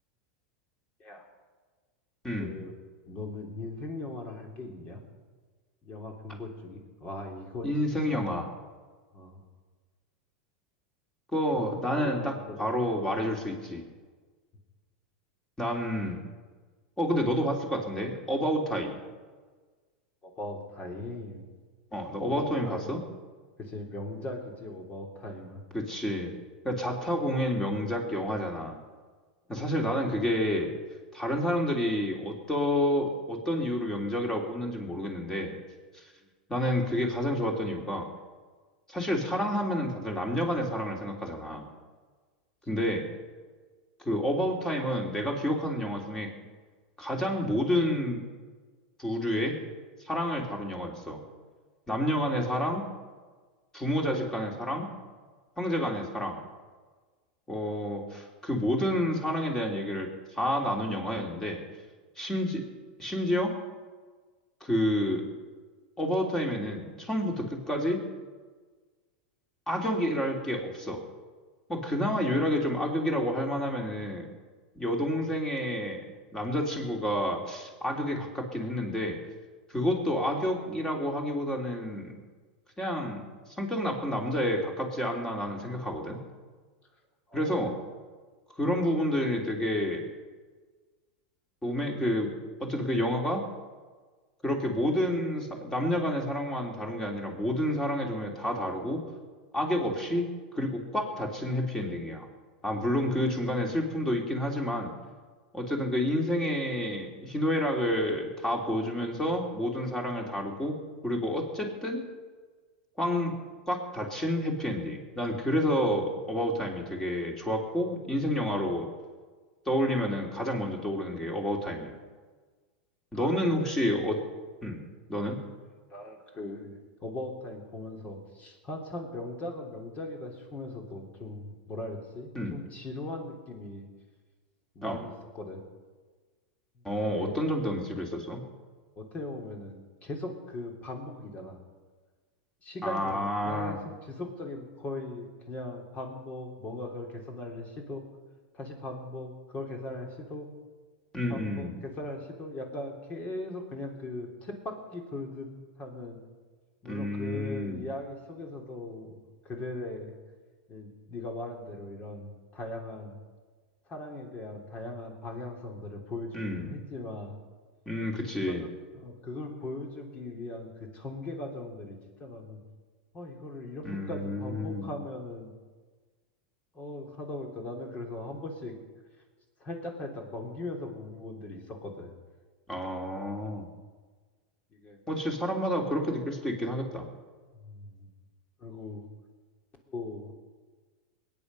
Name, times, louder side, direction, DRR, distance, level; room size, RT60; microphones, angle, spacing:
voice 1, 2.4-2.8 3.1-5.0 5.8-7.7 8.1-8.3 9.1-9.4 11.5-12.7 20.2-21.5 22.2-22.9 23.6-25.6 36.2-36.3 52.4-52.5 87.3-87.8 123.1-123.7 125.9-126.7 127.0-133.9 134.7-135.6 136.7-136.8 137.1-137.4 139.0-141.6 142.6-148.0 148.5-150.5 151.3-155.5 155.8-156.2 156.8-160.1 160.7-163.2 163.9-167.4 168.4-172.6 173.1-175.5 176.7-178.8 179.6-182.1 184.7-185.0 187.5-188.1 188.6-189.1 189.9-190.3, left 2 dB, 30° left, 2 dB, 3.4 m, -39 dB
voice 2, 7.6-8.5 11.3-12.3 12.6-13.8 15.6-16.2 17.0-19.0 21.9-23.0 25.7-26.3 26.6-28.8 29.5-30.7 31.1-35.6 36.5-38.1 38.9-41.7 42.7-43.0 44.0-46.3 47.0-48.2 49.0-49.6 50.0-51.2 51.9-52.8 53.7-54.9 55.6-56.4 57.5-60.1 60.4-61.6 62.2-62.7 63.0-63.5 64.6-65.2 66.0-68.0 69.7-71.0 71.7-74.3 74.7-76.0 76.3-79.2 79.7-82.2 82.8-83.2 83.6-86.2 87.3-87.7 88.6-90.0 91.6-92.3 92.6-93.4 94.4-99.0 99.5-100.3 100.5-102.3 102.6-104.9 105.5-112.0 113.0-113.3 113.7-118.9 119.7-122.0 123.1-124.2 124.6-124.8 125.1-125.4 132.3-132.6 134.8-135.0 136.8-138.4 142.8-143.8 151.1-151.7 156.8-157.8 166.3-166.7 167.9-168.6 173.8-174.9 182.7-183.6 185.1-187.1, equal, 10° left, 1 dB, 3.3 m, -29 dB
21.5 x 9.9 x 5.6 m, 1.4 s
hypercardioid pair, 115°, 5 cm